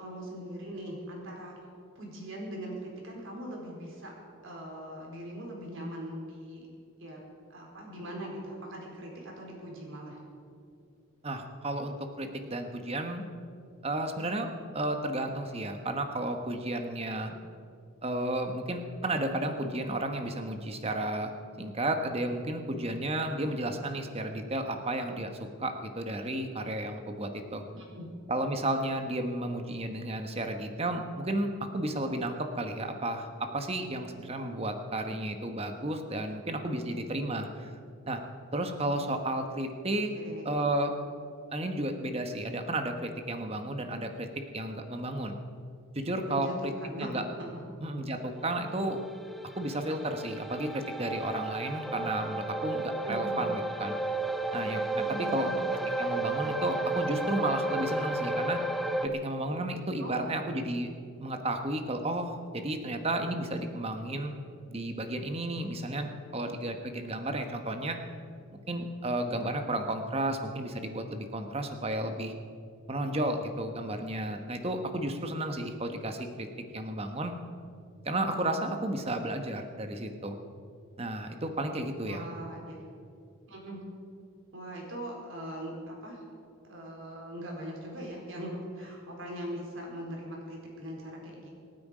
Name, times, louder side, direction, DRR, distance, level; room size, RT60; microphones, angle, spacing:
voice 1, 0.0-1.6 2.0-4.1 4.4-6.6 7.0-7.2 7.5-10.2 17.2-17.3 27.7-28.1 40.1-40.6 46.3-47.6 53.0-53.5 54.9-55.6 60.0-60.6 69.4-69.7 82.0-82.9 83.5-83.8 84.5-86.2 86.6-91.5, equal, 60° right, -1 dB, 4.2 m, -41 dB
voice 2, 11.2-13.2 13.8-14.5 14.7-17.3 18.0-21.3 21.6-27.6 28.3-31.5 31.7-37.7 38.1-38.2 38.5-40.1 40.4-40.9 41.5-44.3 44.5-45.4 45.9-46.5 47.0-47.2 47.8-49.0 49.6-54.0 54.5-55.0 55.3-55.5 56.0-58.6 59.0-60.9 61.2-64.3 64.7-68.0 68.7-72.3 72.9-76.5 76.7-77.3 78.0-80.3 81.0-82.2, right 1 dB, 25° right, 6 dB, 1.2 m, -32 dB
sound 1, 48.7-59.1, right 2 dB, ahead, 0.7 m, -33 dB
26.0 x 9.5 x 5.0 m, 2.4 s
head